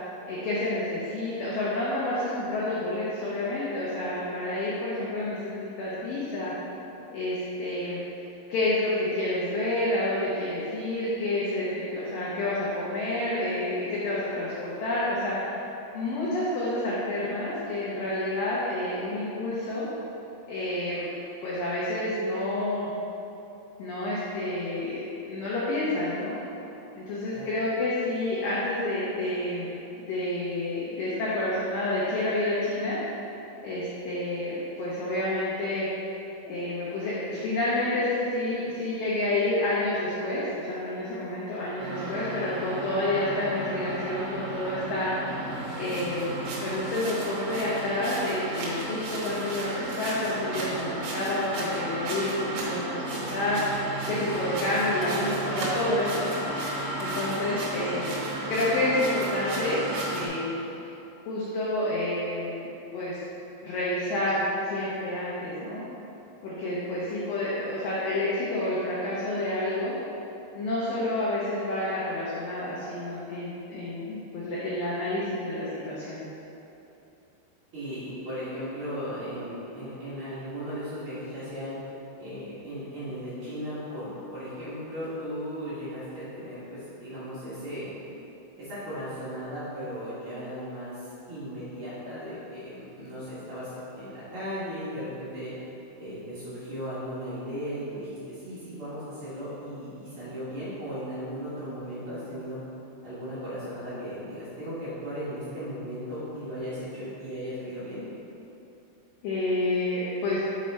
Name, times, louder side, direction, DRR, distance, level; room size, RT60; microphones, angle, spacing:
voice 1, 0.3-6.5 7.1-8.0 8.5-15.5 15.9-19.9 20.5-21.1 21.4-22.9 23.8-26.4 27.0-29.7 30.0-33.0 33.6-35.9 36.5-45.1 45.7-53.8 54.1-56.4 57.0-58.1 58.5-59.8 60.1-60.7 61.3-62.7 62.9-63.2 63.6-65.8 66.4-69.9 70.5-76.2 109.2-110.4, left 1 dB, 85° left, -8 dB, 1.9 m, -29 dB
sound 1, 41.8-60.3, right 2 dB, 70° right, 2.9 m, -34 dB
voice 2, 77.7-81.7 82.2-87.9 88.6-95.5 96.0-102.6 103.0-108.0, equal, 90° right, -12 dB, 1.2 m, -36 dB
6.1 x 5.6 x 4.2 m, 3.0 s
omnidirectional pair, 5.4 m